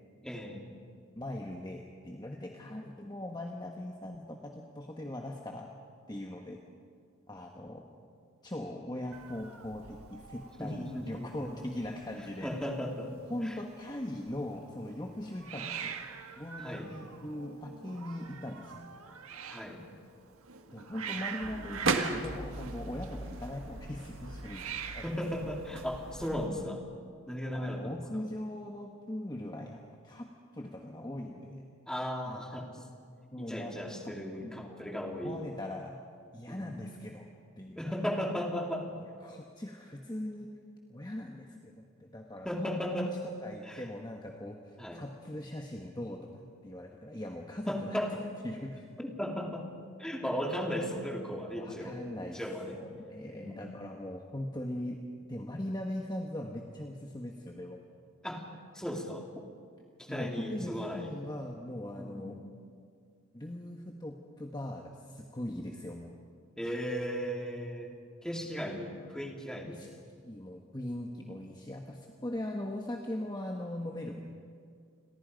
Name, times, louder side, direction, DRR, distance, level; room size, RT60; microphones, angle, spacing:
voice 1, 0.2-0.7 10.6-11.3 12.4-13.6 16.6-16.9 19.5-19.8 24.8-26.8 27.3-28.2 31.9-32.8 33.4-35.5 36.5-36.8 37.8-38.9 42.4-43.1 43.6-43.9 44.8-45.0 47.7-48.2 49.0-49.7 50.0-52.0 52.2-52.8 53.2-53.7 58.2-58.4 58.7-59.2 60.0-61.1 62.0-62.3 66.6-67.9 68.2-69.8, equal, 5° left, 1 dB, 2.4 m, -36 dB
voice 2, 1.1-5.7 6.1-6.6 7.3-7.8 8.4-12.5 13.3-16.0 16.3-18.8 20.7-25.0 27.5-31.6 32.2-32.4 33.3-33.8 34.0-35.9 36.3-37.3 37.6-37.8 39.2-40.5 40.9-43.1 43.4-48.0 48.4-48.9 51.5-52.4 52.7-55.0 55.3-57.8 60.1-62.4 63.3-66.2 69.7-69.9 70.2-74.3, left 1 dB, 20° left, 1 dB, 1.3 m, -40 dB
Hiss, 9.1-26.5, right 7 dB, 80° right, 1.5 m, -45 dB
sound 1, 21.4-26.5, right 3 dB, 60° right, 1.6 m, -37 dB
29.0 x 22.5 x 5.2 m, 2.2 s
head